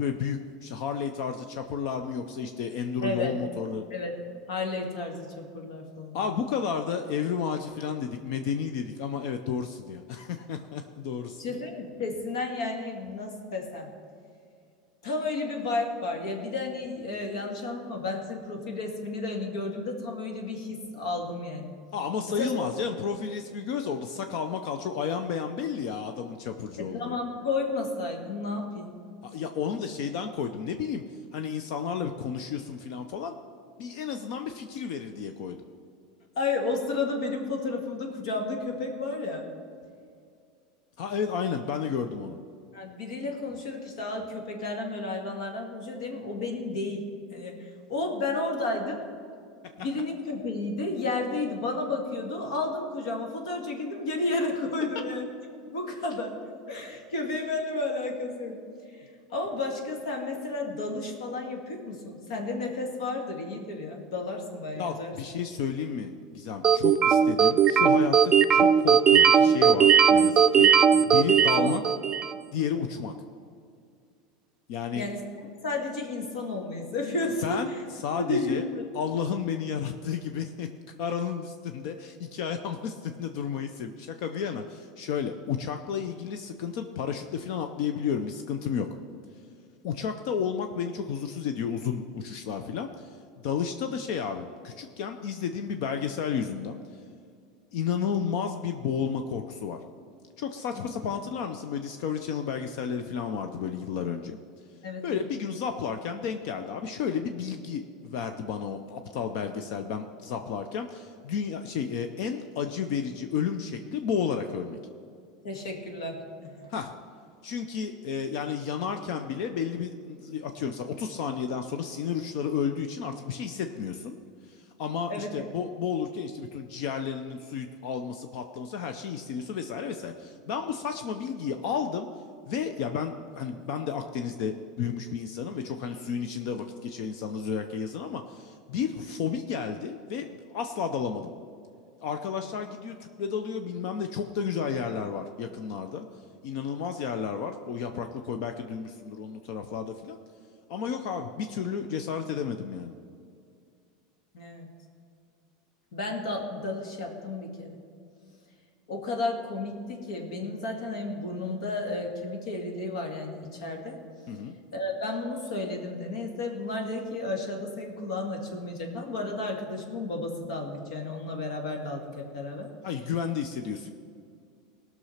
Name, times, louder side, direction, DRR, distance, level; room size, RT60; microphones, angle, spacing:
voice 1, 0.0-3.8 6.1-11.4 21.9-27.1 29.2-31.0 31.3-33.4 33.8-35.6 41.0-42.4 64.8-70.7 71.1-71.8 72.5-73.1 74.7-75.1 77.4-77.7 78.0-78.6 78.9-80.7 81.0-88.9 89.8-93.1 93.4-96.8 97.7-99.8 100.4-104.4 105.0-114.8 116.7-116.9 117.4-124.2 124.5-132.1 132.5-141.3 142.0-146.0 146.4-150.2 150.7-152.9 164.3-164.6 172.8-173.9, left 7 dB, 65° left, 7 dB, 0.7 m, -32 dB
voice 2, 3.0-3.3 3.9-4.1 4.5-6.2 11.4-13.9 15.0-21.7 22.4-22.5 26.8-29.0 36.4-39.5 42.7-47.0 47.3-49.0 49.8-55.3 55.7-58.6 59.3-65.1 71.6-71.8 74.9-75.2 75.6-77.8 78.2-78.9 100.8-100.9 104.8-105.2 115.4-116.7 125.1-125.4 154.3-154.7 155.9-157.8 158.9-164.0 164.7-172.7, left 3 dB, 85° left, 3 dB, 2.0 m, -32 dB
sound 1, 66.6-72.4, right 7 dB, 30° right, 0.4 m, -19 dB
17.5 x 6.2 x 5.7 m, 2.2 s
supercardioid pair, 120°, 3 cm